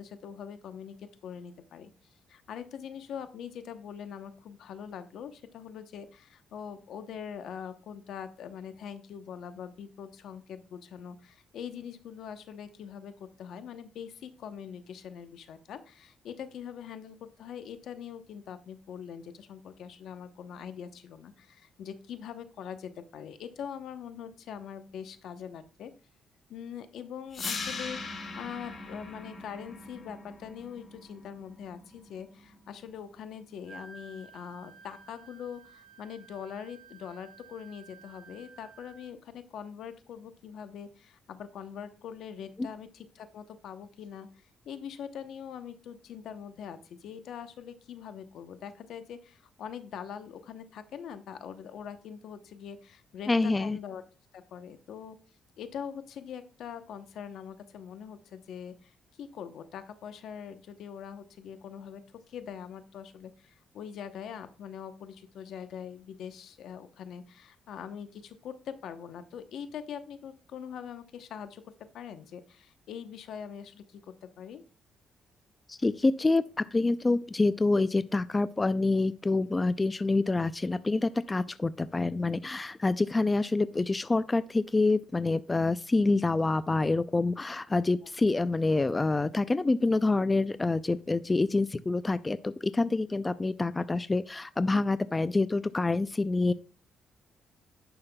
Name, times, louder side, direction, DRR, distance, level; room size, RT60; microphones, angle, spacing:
voice 1, 0.0-1.9 2.3-25.9 26.5-44.3 44.7-54.0 54.3-55.2 55.6-62.0 62.3-74.6, left 8 dB, 75° left, 10 dB, 0.8 m, -43 dB
sound 1, 27.3-33.4, left 3 dB, 45° left, 1.9 m, -41 dB
Wind instrument woodwind instrument, 33.7-39.1, right 5 dB, 50° right, 0.7 m, -53 dB
voice 2, 53.3-53.8 75.7-96.5, left 3 dB, 20° left, 14 dB, 0.3 m, -27 dB
11.0 x 5.6 x 2.2 m, 0.35 s
cardioid pair, 90°, 0 cm